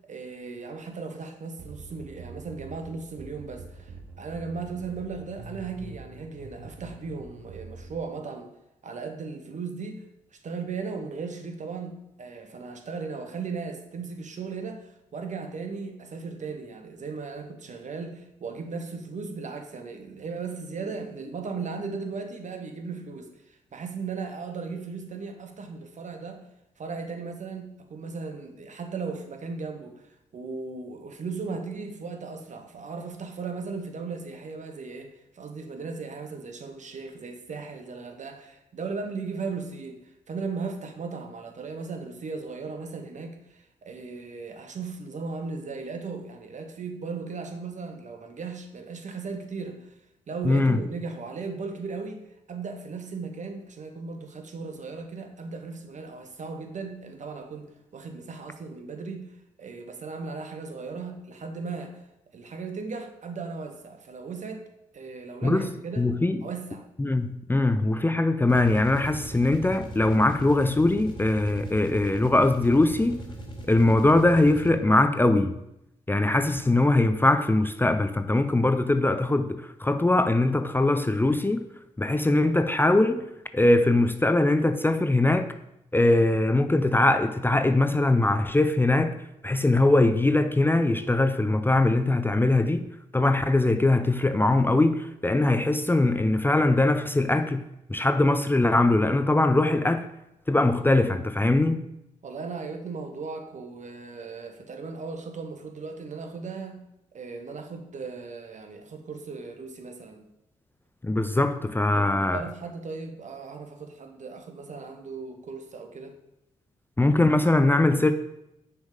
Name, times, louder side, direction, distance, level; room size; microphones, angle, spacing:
voice 1, 0.1-8.5 8.8-10.0 10.3-26.4 26.8-49.9 50.3-62.0 62.3-64.7 64.9-66.1 66.4-66.9 102.2-106.8 107.1-110.3 111.9-116.2, right 4 dB, 55° right, 1.0 m, -37 dB
sound 1, 1.6-8.0, right 4 dB, 80° right, 0.8 m, -45 dB
voice 2, 50.4-50.8 65.4-65.7 66.0-66.4 67.0-73.2 73.7-75.6 76.1-81.6 82.0-85.5 85.9-89.2 89.4-92.9 93.1-97.6 97.9-100.1 100.5-101.8 111.0-112.4 117.0-118.1, left 2 dB, 15° left, 0.4 m, -22 dB
sound 2, 68.4-75.0, right 1 dB, 30° left, 1.5 m, -39 dB
6.2 x 3.6 x 5.0 m
hypercardioid pair, 40°, 15 cm